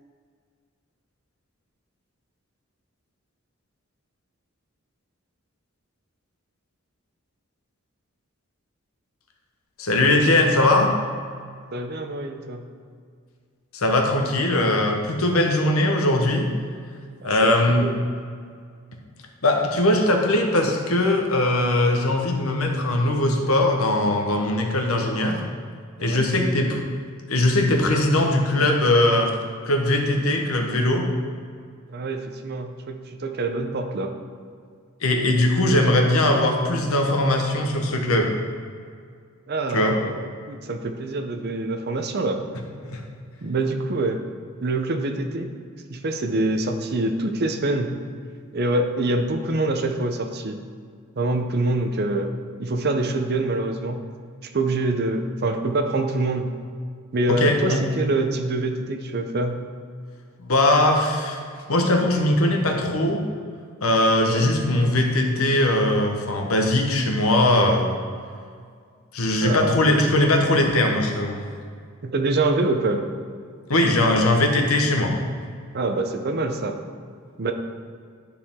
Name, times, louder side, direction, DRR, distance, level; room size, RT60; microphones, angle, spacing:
voice 1, 9.8-10.9 13.7-16.5 17.2-17.9 19.4-25.4 26.0-26.9 27.3-29.3 29.6-31.1 35.0-38.3 39.7-40.0 42.8-43.0 57.3-57.8 60.5-61.4 61.7-63.2 63.8-67.9 69.1-71.4 73.7-75.1, left 1 dB, 85° left, 3 dB, 1.0 m, -20 dB
voice 2, 11.7-12.6 17.2-17.5 17.8-18.0 24.6-24.8 26.0-26.3 31.9-34.1 39.5-42.4 43.4-44.2 44.6-45.5 45.9-47.9 48.5-50.6 51.2-52.3 52.6-54.0 54.4-56.5 57.1-59.6 64.3-64.5 69.4-69.7 72.0-73.0 75.7-76.8 77.4-77.5, right 2 dB, 50° right, 6 dB, 0.6 m, -25 dB
11.5 x 4.7 x 3.6 m, 2.1 s
head